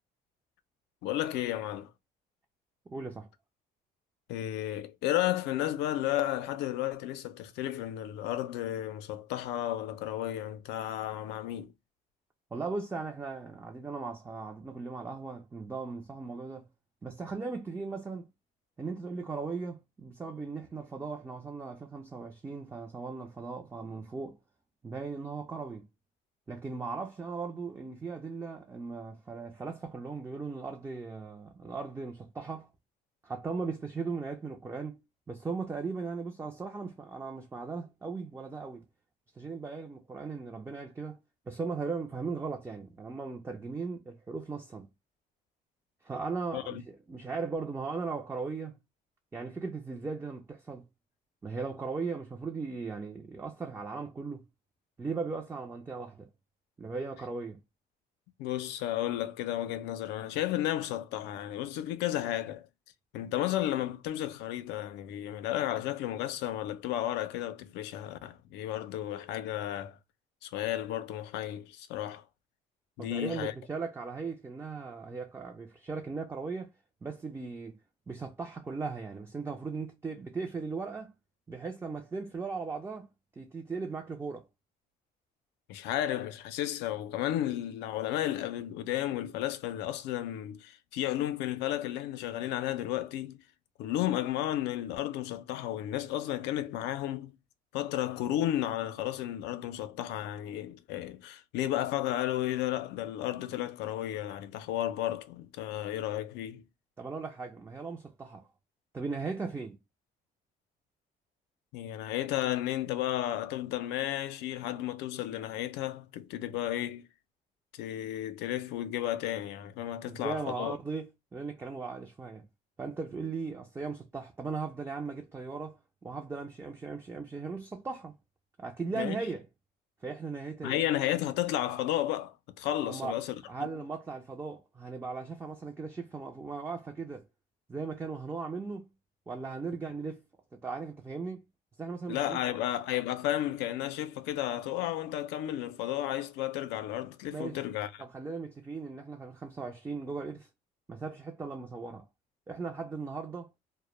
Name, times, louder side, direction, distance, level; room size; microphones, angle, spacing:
voice 1, 1.0-1.9 4.3-11.7 46.5-46.8 58.4-62.7 63.1-70.0 70.4-72.2 73.0-73.5 85.7-93.4 93.8-97.3 97.7-106.6 111.7-117.1 117.7-120.7 128.9-129.2 130.6-133.7 142.1-148.0, left 13 dB, 90° left, 0.4 m, -33 dB
voice 2, 2.9-3.3 12.5-16.7 17.0-18.3 18.8-24.4 24.8-25.9 26.5-32.7 33.2-35.0 35.3-38.8 39.4-41.2 41.5-44.9 46.0-48.8 49.3-50.9 51.4-54.4 55.0-56.3 56.8-57.6 73.0-76.7 77.0-77.7 78.1-81.1 81.5-83.1 83.4-84.5 107.0-108.5 108.9-109.8 120.0-122.5 122.8-128.1 128.6-129.5 130.0-130.8 132.9-133.2 133.5-137.3 137.7-138.9 139.3-140.2 140.5-141.4 141.8-142.6 147.3-147.6 148.0-150.5 150.9-152.1 152.5-153.5, right 4 dB, 15° right, 0.4 m, -38 dB
2.1 x 2.0 x 3.0 m
cardioid pair, 110°, 17 cm